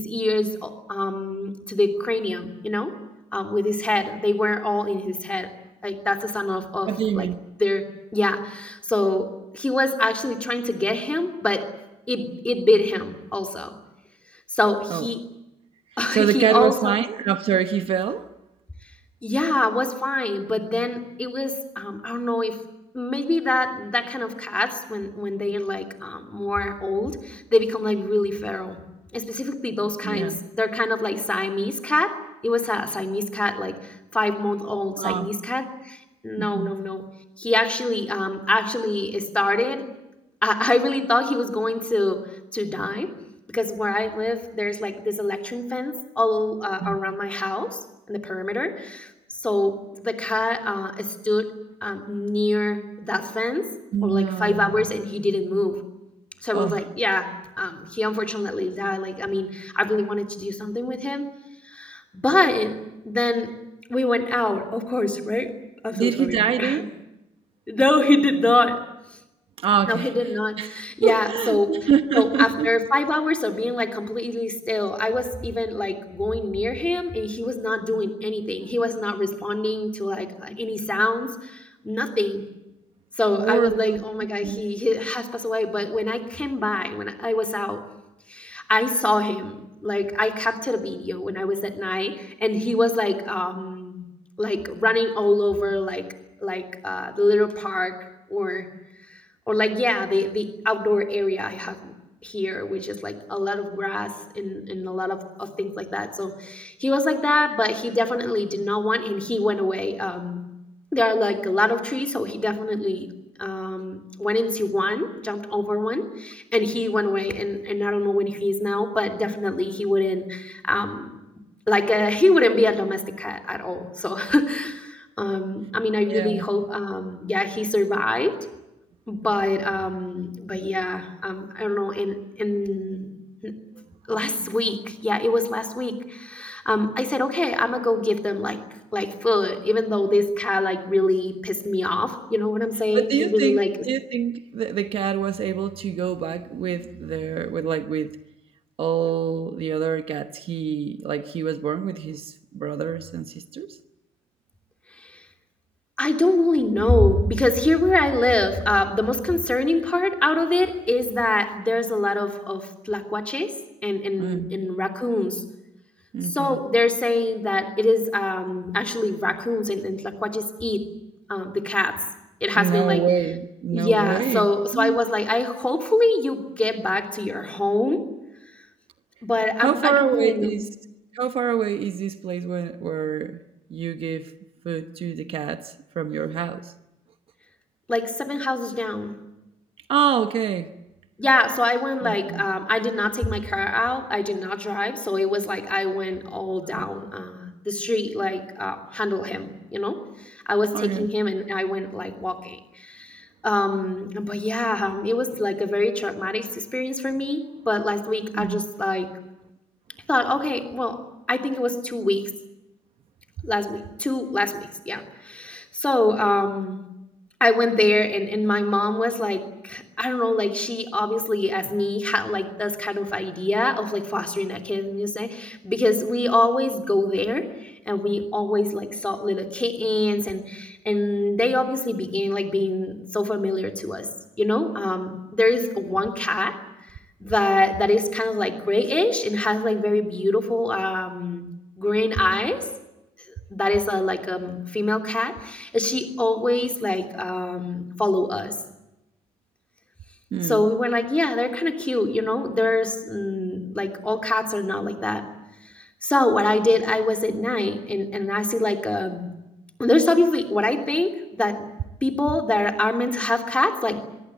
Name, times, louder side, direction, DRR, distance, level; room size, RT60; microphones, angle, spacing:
voice 1, 0.0-2.9 3.3-5.5 5.8-7.3 7.6-7.8 8.1-9.3 9.5-11.6 12.1-13.7 14.5-15.2 16.0-17.0 19.2-22.6 22.9-28.8 29.1-32.1 32.4-37.0 37.4-39.9 40.4-42.2 42.5-43.1 43.5-47.8 48.1-49.1 49.4-51.5 51.8-53.7 54.0-55.8 56.4-61.2 61.6-62.7 63.0-63.5 63.9-65.5 65.8-66.8 67.7-68.8 69.9-71.7 72.1-82.4 83.2-87.8 88.3-94.0 94.4-96.0 96.4-97.9 98.3-98.7 99.5-101.9 102.2-110.4 110.9-113.1 113.4-121.2 121.7-128.3 129.1-133.2 133.4-133.5 134.1-138.6 138.9-143.7 155.0-155.2 156.0-163.5 163.8-165.4 166.2-170.8 171.3-171.9 172.4-173.0 173.7-178.0 179.2-180.7 187.9-189.2 191.2-200.0 200.2-209.1 210.1-211.0 211.3-212.2 213.4-214.6 214.9-216.8 217.4-234.1 234.4-236.6 237.2-241.5 241.8-242.6 243.5-248.5 250.4-255.2 255.7-259.3 259.8-261.7 262.0-264.0, left 2 dB, 10° left, 3 dB, 3.1 m, -24 dB
voice 2, 6.9-7.4 14.9-15.1 16.1-18.3 30.0-30.4 35.0-35.3 36.4-36.7 46.8-47.0 53.9-54.9 56.5-56.8 66.0-66.9 69.6-70.1 70.6-72.7 83.4-84.0 84.4-84.6 126.1-126.4 142.9-143.6 143.8-148.2 148.8-153.7 164.2-164.5 166.1-166.6 172.5-174.5 174.7-175.0 179.6-180.6 181.1-183.4 183.7-184.3 184.6-186.7 189.9-190.7 192.0-192.4 196.6-196.7 200.7-201.1 208.3-208.6 250.3-250.6, right 8 dB, 50° right, 9 dB, 1.0 m, -25 dB
24.0 x 23.0 x 8.2 m, 0.93 s
cardioid pair, 165°, 12 cm